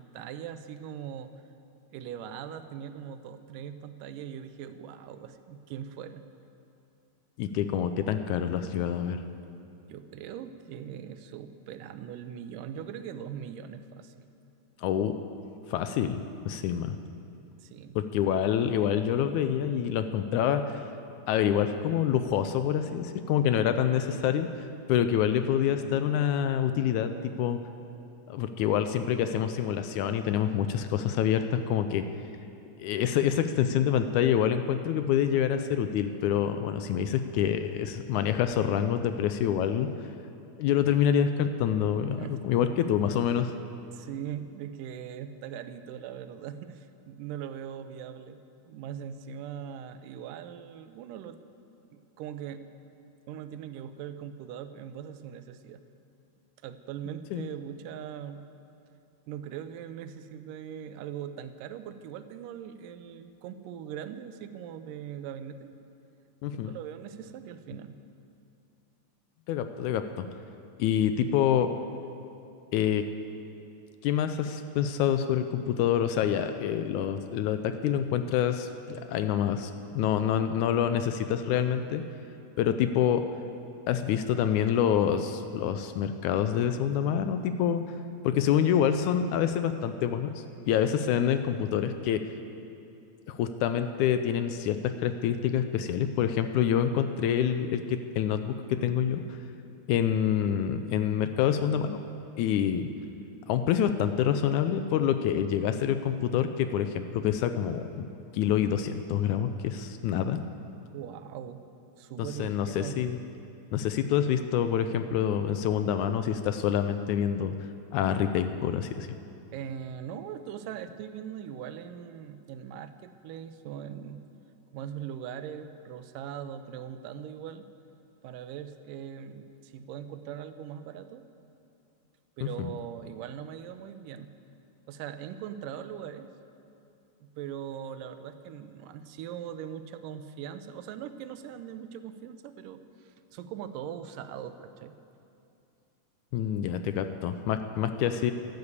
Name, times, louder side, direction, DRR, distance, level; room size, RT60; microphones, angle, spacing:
voice 1, 0.0-1.3 1.9-6.2 9.9-14.1 17.6-18.0 42.1-42.5 43.7-48.4 48.7-51.4 51.9-52.7 53.3-55.8 56.6-58.4 59.3-65.7 66.6-68.0 110.9-111.6 112.0-113.1 119.5-124.2 124.7-127.7 128.2-131.2 132.4-134.3 134.9-136.3 137.2-144.9, right 9 dB, 85° right, 11 dB, 2.3 m, -41 dB
voice 2, 7.4-9.2 14.8-15.2 15.7-17.0 18.0-20.8 21.3-24.5 24.9-27.1 27.4-27.6 28.3-32.0 32.8-39.9 40.6-43.5 57.3-57.5 66.4-66.7 69.5-70.3 70.8-71.7 72.7-73.1 74.0-82.0 82.6-83.2 83.9-87.8 88.2-92.2 93.3-99.2 99.9-102.0 102.4-102.9 103.5-108.0 108.3-110.4 112.2-113.2 113.7-117.5 117.9-119.1 132.4-132.7 146.3-148.3, left 9 dB, 80° left, 9 dB, 1.9 m, -27 dB
12.0 x 12.0 x 8.1 m, 2.6 s
omnidirectional pair, 3.7 m